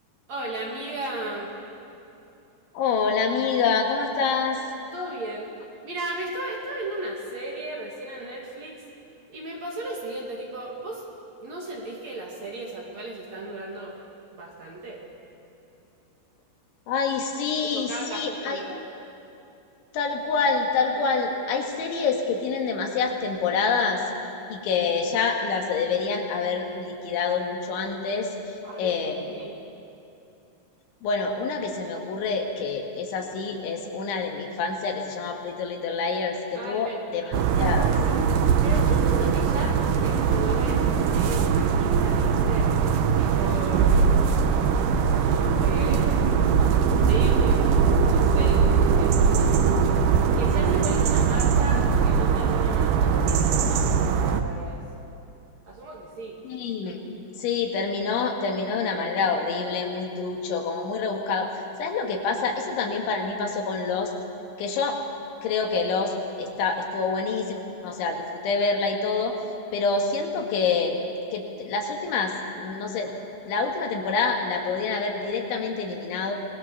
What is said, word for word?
Hola amiga, Hola amiga, ¿cómo estás? ¿todo bien? Mira, me estaba, estaba viendo una serie recién en Netflix y me pasó lo siguiente, tipo, ¿vos no sentís que las series actuales están durando bastante? Ay, Tipo, sí, cada sí, hay capítulo. tal cual, tal cual. Hay series que tienen demasiadas temporadas y que ya las deberían haber liquidado mucho antes. Ay, Eh, sí. bueno, una que se me ocurre que es así es una de mi infancia que se llama Pretty Little Liars, que Ay, me tuvo encanta. demasiadas. Pero yo siento que ya es como re, medio machista, ¿viste? Tipo, eh, medio que como muchas series de ese estilo. Que ya se vuelve una marca que no termina, terminó más, ¿no sabías? Asumo que sí. Sí, sí, terminó, terminó de una manera horrible, muy trucho, como muy rebuscado. ¿Sabes lo que pasa? Eso también para mí pasó con Lost, que yo creo que Lost está, estuvo buenísimo, o sea, disfruté verla y todo, pero siento que, que las últimas, no sé, la última temporada la podrían haber directamente eliminado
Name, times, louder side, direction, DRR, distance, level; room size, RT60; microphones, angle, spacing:
voice 1, 0.3-1.5 4.9-5.5 5.8-8.8 9.3-11.0 11.4-14.0 14.3-15.0 17.7-18.8 28.6-29.6 36.5-37.0 38.6-42.7 43.2-44.1 44.9-46.1 47.0-47.7 48.0-49.6 50.4-54.8 55.7-56.4, right 2 dB, 45° right, -2 dB, 3.1 m, -35 dB
voice 2, 2.8-4.6 16.9-18.6 19.9-24.0 24.5-28.3 28.8-29.3 31.0-36.4 36.6-37.9 56.4-57.0 57.4-61.5 61.8-64.1 64.6-65.0 65.4-69.4 69.7-71.0 71.3-73.1 73.5-76.3, left 4 dB, 85° left, 2 dB, 4.4 m, -27 dB
sound 1, 37.3-54.4, right 6 dB, 75° right, 2.0 m, -21 dB
25.5 x 20.0 x 6.9 m, 2.8 s
omnidirectional pair, 5.3 m